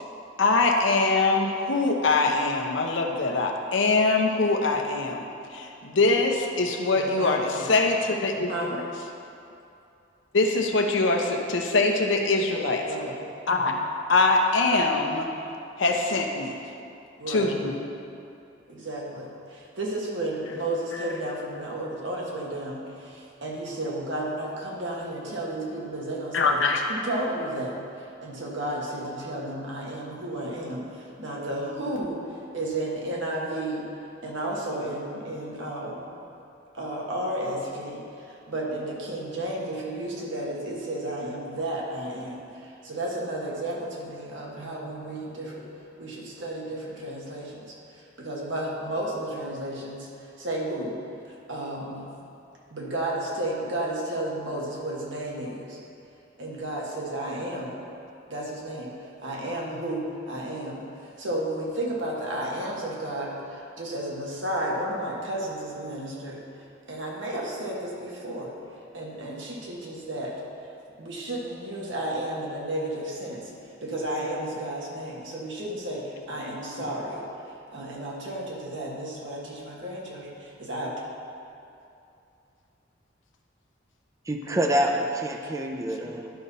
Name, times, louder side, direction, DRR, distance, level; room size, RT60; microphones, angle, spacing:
voice 1, 0.4-5.3 5.5-8.8 10.3-12.8 13.5-13.8 14.1-15.3 15.8-16.6 17.3-17.8 26.3-26.8 76.8-76.9, left 3 dB, 85° left, 2 dB, 0.8 m, -23 dB
voice 2, 6.9-7.7 8.5-8.8 12.9-13.2 17.2-17.6 18.7-26.6 26.9-27.7 28.2-33.9 34.2-36.1 36.7-45.6 46.0-50.1 50.4-50.9 51.2-52.1 52.7-55.8 56.4-57.8 58.3-58.9 59.2-66.4 66.9-68.5 68.9-70.3 71.0-73.5 73.8-77.2 77.7-80.9 85.4-85.5 86.0-86.2, right 1 dB, 80° right, -3 dB, 1.5 m, -33 dB
voice 3, 84.3-86.3, equal, 15° right, 2 dB, 0.5 m, -26 dB
11.0 x 5.5 x 4.2 m, 2.7 s
head